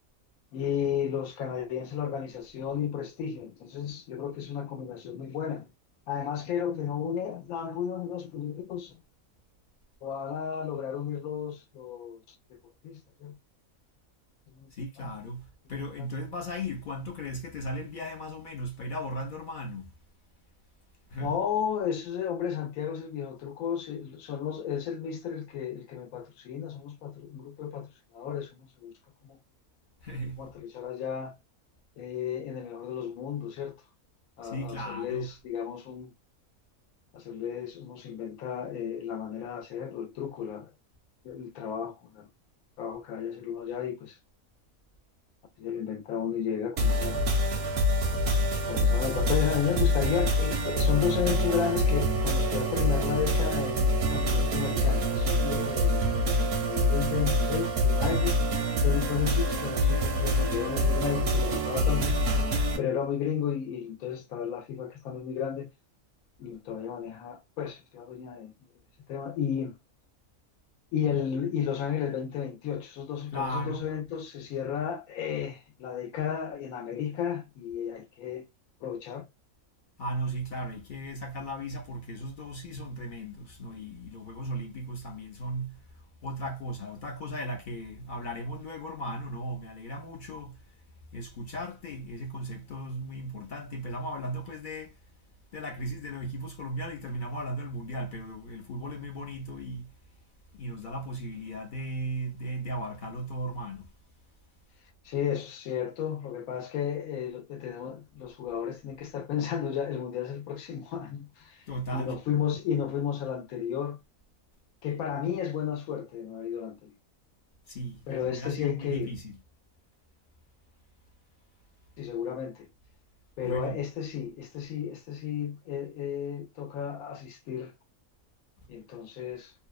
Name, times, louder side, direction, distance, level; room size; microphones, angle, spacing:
voice 1, 0.5-5.6 6.1-9.0 10.0-12.2 12.5-12.6 12.8-13.4 14.5-14.7 15.0-15.1 16.0-16.1 21.2-28.9 29.2-29.4 30.4-31.3 32.0-33.8 34.4-36.1 37.1-40.7 41.2-42.3 42.8-44.2 45.6-47.2 48.7-58.3 58.8-62.5 62.8-65.7 66.4-68.5 69.1-69.8 70.9-78.5 78.8-79.3 105.0-111.7 111.9-114.0 114.8-116.9 118.1-119.1 122.0-122.7 123.4-127.7 128.7-129.5, left 8 dB, 80° left, 1.0 m, -33 dB
voice 2, 14.7-19.9 21.1-21.4 30.0-30.5 34.4-35.3 58.0-58.5 73.3-74.0 80.0-85.8 86.2-90.7 91.1-95.0 95.5-99.9 100.5-103.9 111.7-112.2 117.7-119.4 123.4-123.8, equal, 65° left, 0.5 m, -36 dB
sound 1, 46.8-62.8, equal, 60° right, 0.7 m, -26 dB
2.6 x 2.0 x 2.3 m
omnidirectional pair, 1.5 m